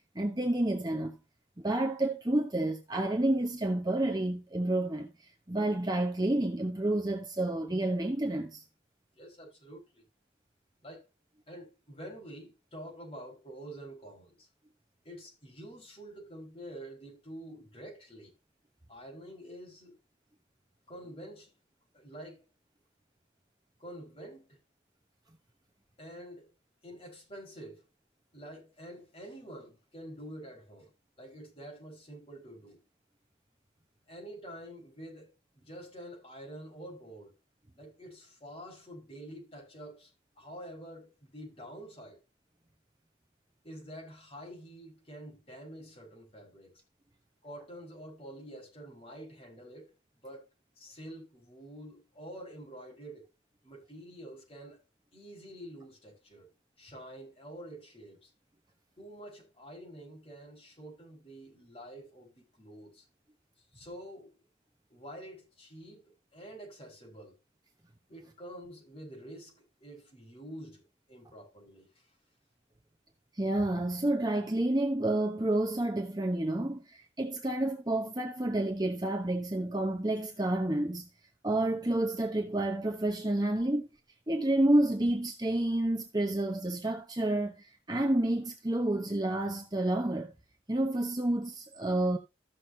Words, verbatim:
and thinking it's enough. But the truth is, ironing is temporary improvement, while dry cleaning improves its uh, real maintenance. Yes, absolutely. Like, and when we talk about pros and cons, it's useful to compare the two directly. Ironing is convention like convent and inexpensive, like, and anyone can do it at home. Like, it's that much simple to do anytime with just an iron or board. Like, it's fast for daily touch-ups. However, the downside is that high heat can damage certain fabrics. Cottons or polyester might handle it, but silk, wool, or embroidered materials can easily lose texture, shine, or its shapes. Too much ironing can shorten the life of the clothes. So, while it's cheap and accessible, it comes with risk if used improperly. Yeah, so dry cleaning uh, pros are different, you know. It's kind of perfect for delicate fabrics and complex garments or clothes that require professional handling. It removes deep stains, preserves the structure, and makes clothes last uh, longer. You know, for suits, uh,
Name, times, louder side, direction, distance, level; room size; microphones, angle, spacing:
voice 1, 0.1-1.2 1.6-5.1 5.5-8.6 73.3-81.1 81.4-83.9 84.3-90.3 90.7-92.2, right 1 dB, 20° right, 0.9 m, -29 dB
voice 2, 9.2-10.0 10.8-11.1 11.5-14.5 15.0-18.3 18.9-20.0 20.9-21.5 21.9-22.4 23.8-24.6 26.0-26.5 26.8-27.9 28.3-30.9 31.2-32.8 34.1-37.4 37.8-40.1 40.4-42.2 43.6-46.8 47.4-50.4 50.8-53.3 53.6-54.8 55.1-56.5 56.8-58.3 59.0-63.0 63.7-64.4 64.9-66.0 66.3-67.4 68.1-70.8 71.1-72.0, right 1 dB, 30° left, 4.7 m, -47 dB
14.5 x 6.4 x 2.7 m
head